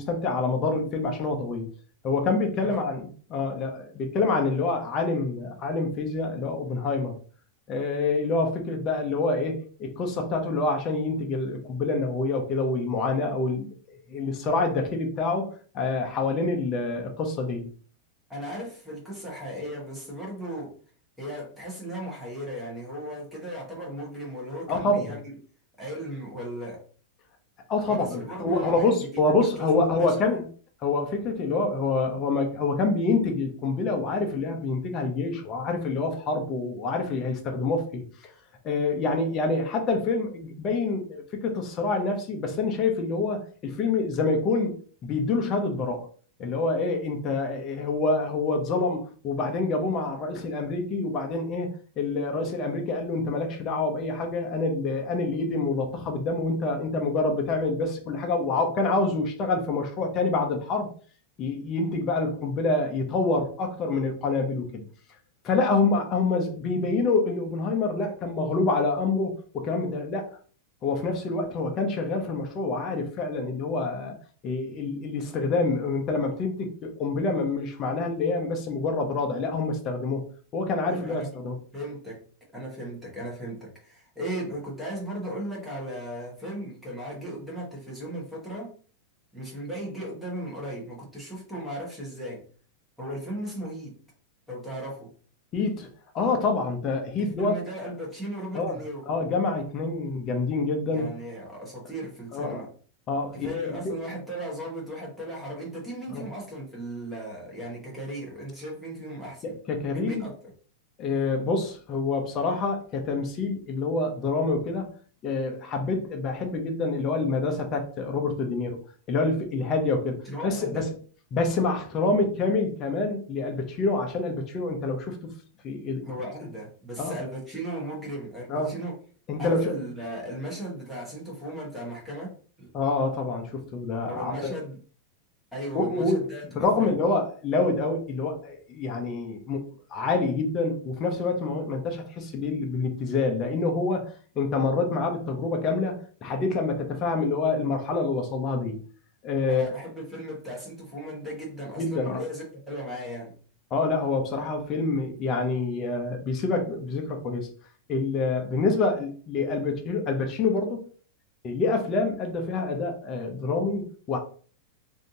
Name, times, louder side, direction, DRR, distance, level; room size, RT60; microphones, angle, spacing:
voice 1, 0.0-1.7 2.0-7.2 7.7-13.7 14.1-17.7 24.7-25.2 27.7-30.5 30.8-38.3 38.6-44.8 45.0-46.1 46.4-51.7 52.0-60.9 61.4-64.8 65.4-70.3 70.8-74.1 74.4-80.2 80.5-81.6 95.5-95.9 96.1-97.6 98.5-98.8 99.1-101.1 102.3-102.6 103.1-103.9 106.1-106.3 109.7-110.3 111.0-114.9 115.2-118.8 119.1-120.9 121.3-125.2 125.6-126.1 127.0-127.1 128.5-128.7 129.3-129.7 132.7-134.5 135.7-136.3 136.5-139.6 139.9-144.1 144.4-148.8 149.2-149.7 151.8-152.2 153.7-157.5 157.9-160.9 161.4-164.2, left 3 dB, 25° left, 3 dB, 0.6 m, -27 dB
voice 2, 18.3-20.7 21.2-25.3 25.8-26.8 27.9-30.2 80.8-81.3 81.7-82.2 82.5-88.7 89.3-92.4 93.0-93.9 94.5-95.1 97.2-99.0 100.9-102.7 103.3-109.6 109.9-110.5 120.2-120.9 126.0-129.0 129.4-132.7 134.1-134.8 135.5-136.4 136.8-136.9 149.5-153.4, equal, ahead, -4 dB, 1.2 m, -36 dB
3.3 x 2.6 x 2.7 m, 0.42 s
supercardioid pair, 155°, 0 cm